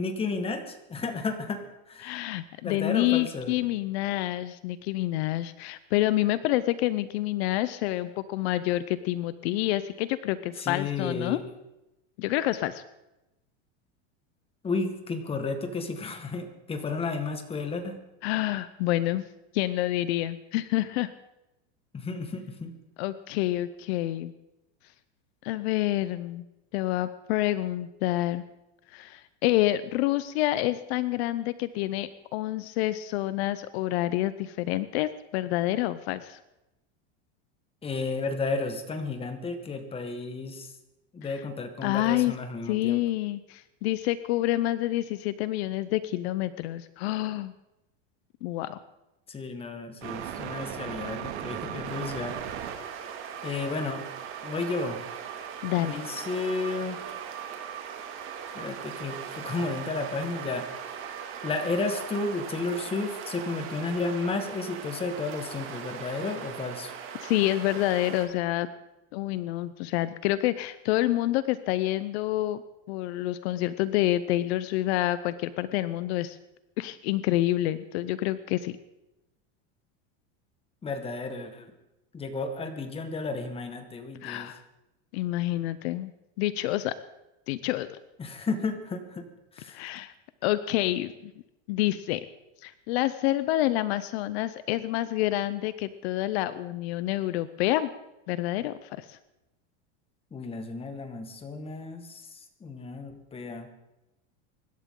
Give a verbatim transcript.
Nicki Minaj? De ¿Verdadero o falso? Nicki Minaj, Nicki Minaj. Pero a mí me parece que Nicki Minaj se ve un poco mayor que Timothy, así que yo creo que es falso, ¿no? Sí. Yo creo que es falso. Uy, qué incorrecto que sí fue- que fueron a la misma escuela. Ah, bueno, ¿quién lo diría? Ok, ok. A ver, te voy a preguntar. Eh, Rusia es tan grande que tiene once zonas horarias diferentes, ¿verdadero o falso? Eh, verdadero, es tan gigante que el país debe contar con varias Ay, zonas al mismo tiempo. sí. Dice cubre más de diecisiete millones de kilómetros. ¡Oh! Wow. Sí, no, sí, es una bestialidad lo que es Rusia. Eh, bueno, voy yo. Dale. Dice, espérate que fue como lenta la página ya. La Eras Tour de Taylor Swift se convirtió en la gira más exitosa de todos los tiempos, ¿verdadero o falso? Sí, es verdadero. O sea, uy, no. O sea, creo que todo el mundo que está yendo por los conciertos de Taylor Swift a cualquier parte del mundo es increíble. Entonces yo creo que sí. Verdadero. Llegó al billón de dólares, imagínate, uy, Dios. Imagínate. Dichosa, dichosa. Ok, dice, la selva del Amazonas es más grande que toda la Unión Europea. ¿Verdadero o falso? Uy, la zona del Amazonas, Unión Europea.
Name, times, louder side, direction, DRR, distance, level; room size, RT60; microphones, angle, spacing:
voice 1, 0.0-2.3 2.6-3.7 10.6-11.5 14.6-18.0 21.9-22.7 37.8-40.8 41.1-43.0 49.3-52.7 53.4-54.0 54.4-55.0 55.8-57.0 58.5-60.7 61.4-67.0 80.8-81.7 82.1-84.5 88.2-89.3 89.5-89.8 100.3-103.7, left 3 dB, 15° left, 6 dB, 1.7 m, -33 dB
voice 2, 2.0-11.4 12.2-12.8 18.2-19.2 19.5-21.1 23.0-24.3 25.4-26.4 26.7-28.4 28.9-36.4 41.8-42.3 42.7-47.5 48.4-48.8 53.4-53.5 55.6-56.0 67.2-68.7 69.1-72.6 72.9-76.4 76.8-78.8 84.2-84.6 85.1-86.1 86.4-86.9 87.5-88.0 89.7-90.1 90.4-91.3 91.7-92.2 92.6-97.9 98.3-99.2, left 15 dB, 65° left, 14 dB, 0.8 m, -28 dB
sound 1, 50.0-62.2, right 10 dB, 75° right, 2.3 m, -41 dB
sound 2, 51.8-68.3, right 7 dB, 35° right, 2.3 m, -40 dB
24.5 x 12.0 x 3.8 m, 0.96 s
supercardioid pair, 145°, 34 cm